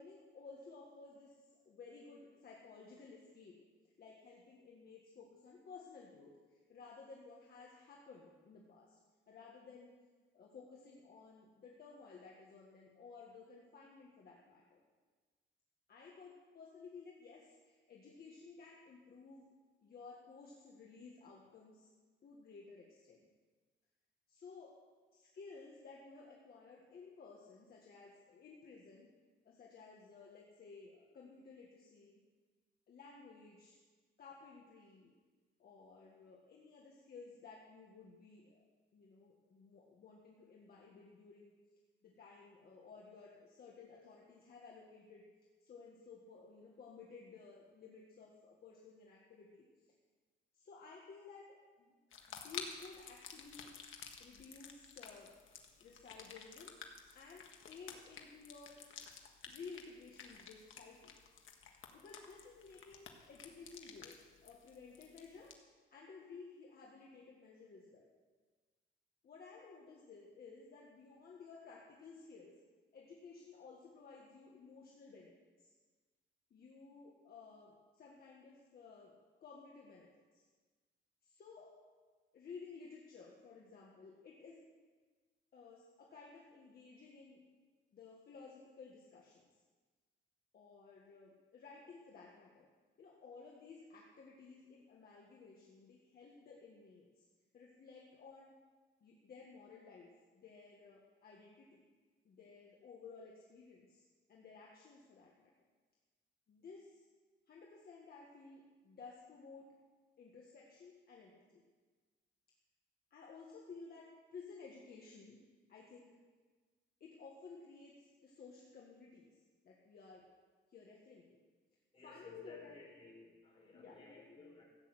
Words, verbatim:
Learning also offers this very good psychological escape, like helping inmates focus on personal growth rather than what has happened in the past, rather than uh, focusing on the turmoil that is on them or the confinement for that matter. I personally feel that yes, education can improve your post-release outcomes to a greater extent. So, skills that you have acquired in person, such as in prison, uh, such as uh, let's say computer literacy, language, carpentry, or uh, any other skills that you would be, uh, you know, wa- wanting to imbibe in during the time uh, or your certain authorities have allocated so and so per, you know permitted the limits of uh, pursuing an activity. So I feel that these could actually reduce uh, recidivism and aid in your reintegration into society. Because this is making education both a preventive measure and a rehabilitative measure as well. What I have noticed is, is that beyond your practical skills, education also provides you emotional benefits. You uh, some kind of uh, cognitive benefits. So, reading literature, for example, it is uh, a kind of engaging in the philosophical discussions or uh, writing for that matter. You know, all of these activities in amalgamation, they help the inmates reflect on y- their moral life, their uh, identity, their overall experience, and their actions for that matter. This one hundred percent I feel does promote introspection and empathy. I also feel that prison education, I think it often creates the social communities that we are here referring to. Yes, Finally, what I exactly. I, I yeah. agree with you.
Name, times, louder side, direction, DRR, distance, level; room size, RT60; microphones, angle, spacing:
voice 1, 0.0-1.4 1.6-3.6 4.0-9.0 9.3-10.0 10.3-14.8 15.9-19.5 19.8-21.9 22.2-23.3 24.3-24.7 25.1-29.1 29.5-32.2 32.9-33.8 34.2-35.1 35.6-38.6 38.9-41.5 42.0-45.3 45.6-49.7 50.5-52.0 52.3-53.7 54.2-55.3 55.8-56.8 57.1-58.9 59.5-61.1 61.9-65.5 65.9-68.1 69.2-72.6 72.9-75.3 75.6-75.7 76.5-79.1 79.4-80.1 80.3-80.5 81.2-81.8 82.3-84.6 85.5-87.4 87.9-89.4 90.5-92.7 93.0-97.3 97.5-98.5 99.0-100.1 100.3-101.8 102.2-104.0 104.3-105.5 106.5-107.0 107.5-109.7 110.2-111.6 113.1-115.4 115.7-116.2 117.0-119.3 119.6-120.2 120.7-121.4 122.0-122.8 123.7-124.4, left 4 dB, 50° left, -2 dB, 1.7 m, -55 dB
sound 1, 52.1-65.5, left 6 dB, 70° left, 1.6 m, -52 dB
voice 2, 121.9-124.6, left 4 dB, 25° left, -2 dB, 4.4 m, -56 dB
15.0 x 8.4 x 8.1 m, 1.4 s
wide cardioid pair, 165°, 21 cm